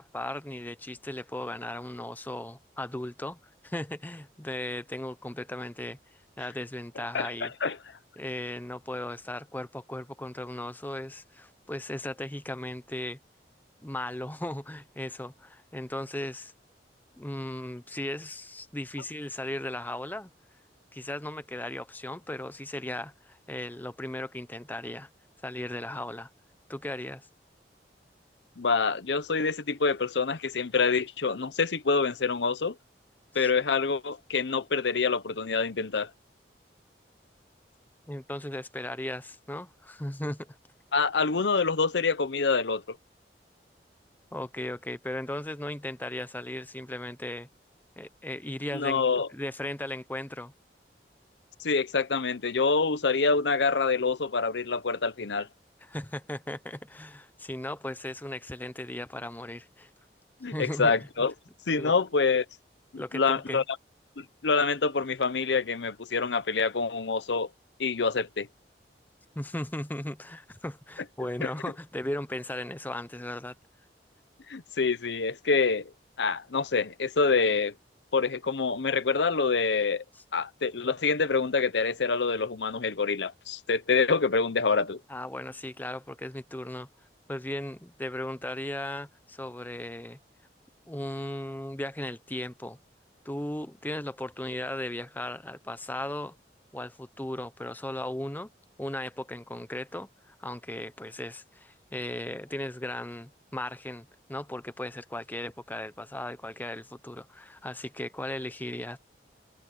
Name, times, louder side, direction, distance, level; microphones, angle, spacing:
voice 1, 0.0-3.4 3.6-6.0 6.4-7.5 8.2-13.2 13.8-16.5 17.1-20.3 20.9-25.1 25.4-26.3 26.7-27.3 33.3-33.5 38.1-40.5 44.3-47.5 48.0-49.0 49.3-50.5 55.8-59.9 60.5-60.9 61.8-61.9 63.0-63.6 69.4-73.5 85.1-86.9 87.3-90.2 90.9-92.8 93.2-96.4 96.7-98.5 98.8-109.0, left 1 dB, 10° left, 0.8 m, -37 dB
voice 2, 7.1-7.8 28.6-32.8 33.3-36.1 40.9-43.0 48.7-49.3 51.6-55.5 60.4-61.3 61.7-62.4 62.9-63.6 64.2-67.5 67.8-68.5 71.4-71.5 74.5-75.9 76.2-77.7 78.1-80.0 80.3-85.0, left 4 dB, 85° left, 0.8 m, -26 dB
head